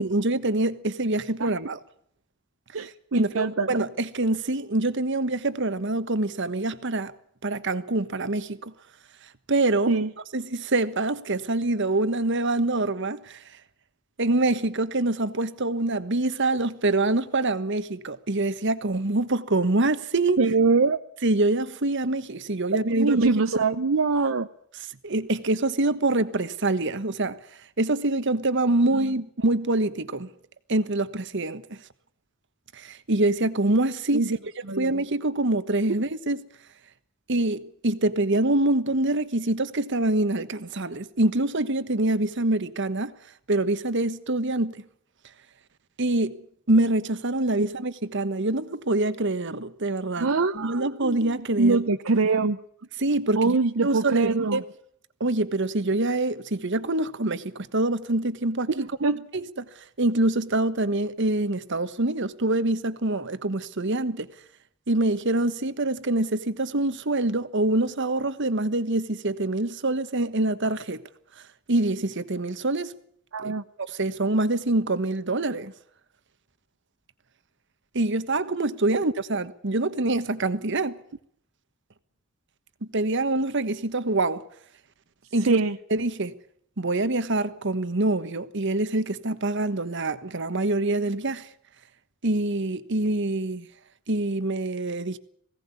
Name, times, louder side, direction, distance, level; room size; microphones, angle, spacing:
voice 1, 0.0-1.8 3.1-7.1 7.4-8.7 9.5-9.9 10.3-13.4 14.2-20.4 21.2-23.4 25.0-27.4 27.8-30.3 30.7-31.8 32.7-34.3 34.8-36.4 37.3-43.1 43.5-44.8 46.0-46.4 46.7-51.8 53.0-53.6 53.8-54.6 55.2-58.9 59.3-59.6 60.0-64.3 64.9-71.0 71.7-72.9 73.4-73.5 73.9-75.7 77.9-81.0 82.8-84.4 85.3-85.6 85.9-86.3 86.8-91.5 92.2-93.7 94.1-95.2, right 2 dB, 60° right, 1.4 m, -25 dB
voice 2, 2.7-3.7 9.9-10.1 20.4-21.0 22.9-24.5 28.9-29.0 34.1-34.3 34.7-35.0 50.2-51.2 51.6-52.6 53.4-54.6 58.7-59.2 73.3-73.6 85.5-85.8, right 4 dB, 80° right, 0.8 m, -23 dB
21.0 x 17.0 x 8.4 m
head